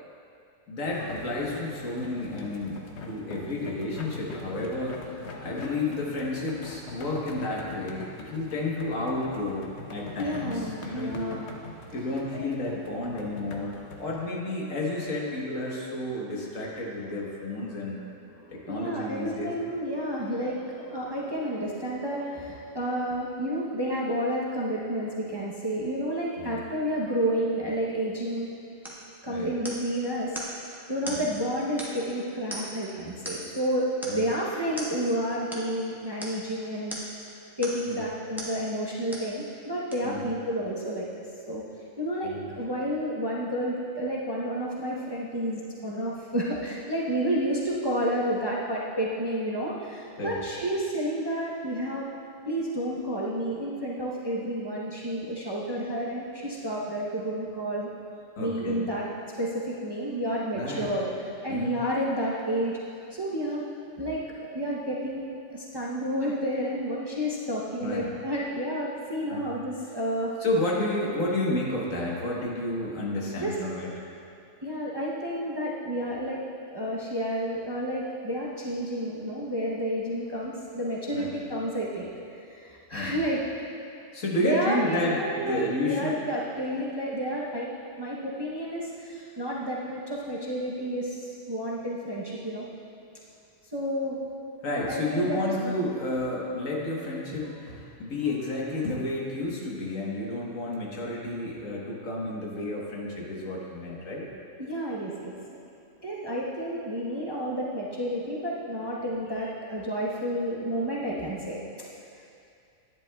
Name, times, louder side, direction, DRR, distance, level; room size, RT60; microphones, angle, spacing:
voice 1, 0.7-11.4 11.9-18.0 18.5-19.5 26.4-26.6 29.3-29.5 31.1-31.3 34.1-34.2 37.9-38.0 40.0-40.3 42.2-42.5 50.2-50.4 58.4-58.9 60.5-61.0 61.5-61.7 67.8-68.1 69.3-69.5 70.4-73.9 81.1-81.3 82.9-83.1 84.1-86.2 94.6-104.3, left 2 dB, 80° left, -3 dB, 1.7 m, -31 dB
sound 1, 0.8-14.1, left 3 dB, 60° left, 1.0 m, -43 dB
voice 2, 10.2-11.9 12.3-12.4 18.3-28.5 29.2-30.4 30.9-37.0 37.6-41.1 41.5-41.6 42.0-52.0 52.4-57.9 58.4-59.1 59.4-62.8 63.1-63.7 64.0-70.3 73.4-73.5 74.6-76.4 76.7-83.4 84.4-87.7 88.0-92.7 93.7-94.2 94.9-95.7 104.6-105.4 106.0-111.6, equal, 25° right, -5 dB, 0.6 m, -30 dB
sound 2, 28.8-29.1 29.6-29.9 30.3-30.6 31.0-31.3 31.8-32.1 32.5-32.8 33.2-33.6 34.0-34.3 34.8-35.0 35.5-35.7 36.2-36.4 36.9-37.2 37.6-37.9 38.4-38.6 39.1-39.3 39.9-40.0, equal, ahead, 1.1 m, -38 dB
11.0 x 10.0 x 2.3 m, 2.5 s
omnidirectional pair, 1.4 m